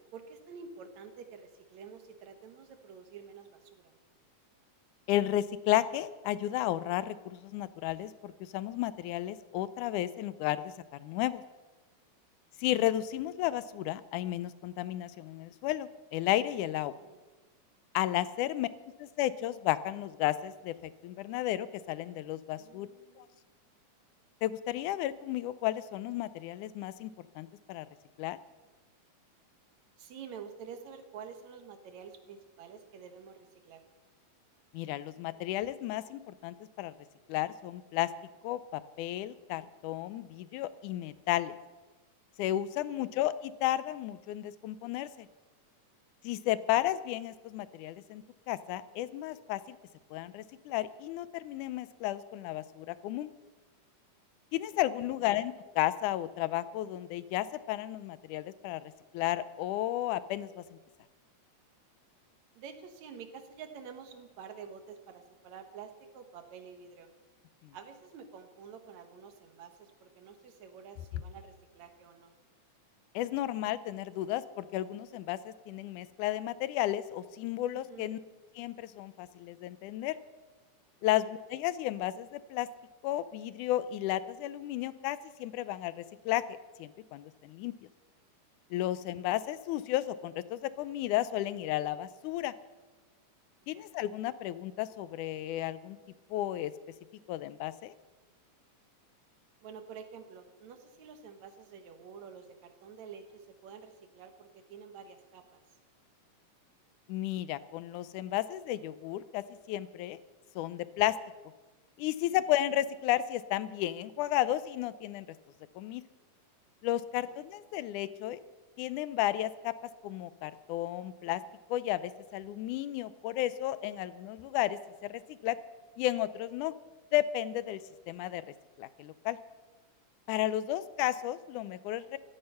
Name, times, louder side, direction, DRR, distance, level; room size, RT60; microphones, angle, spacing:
voice 1, 0.1-3.9 17.0-17.2 22.6-23.4 30.0-33.8 42.9-43.0 46.4-46.5 54.9-55.1 62.5-67.1 67.7-72.3 77.8-78.2 81.2-81.3 93.7-93.9 99.6-105.6 117.3-117.4 124.0-124.1 128.0-128.1 130.7-130.8, right 6 dB, 65° right, 7 dB, 2.5 m, -49 dB
voice 2, 5.1-10.7 11.0-11.4 12.6-16.9 17.9-18.7 19.0-22.9 23.2-23.3 24.4-27.9 28.2-28.4 34.7-36.9 37.3-38.1 38.4-41.6 42.4-45.3 46.2-49.8 50.1-53.3 54.5-58.8 59.1-60.8 67.6-67.8 73.1-78.2 78.6-80.2 81.0-82.7 83.0-87.7 88.7-92.5 93.7-96.0 96.3-96.7 97.3-97.9 107.1-110.2 110.6-111.2 112.0-115.3 115.8-116.0 116.8-118.4 118.8-119.7 120.0-121.4 121.7-125.6 126.0-126.7 127.1-127.8 128.1-128.4 128.8-129.4 130.3-132.2, left 14 dB, 80° left, 15 dB, 2.1 m, -33 dB
16.0 x 14.0 x 5.6 m, 1.2 s
omnidirectional pair, 3.7 m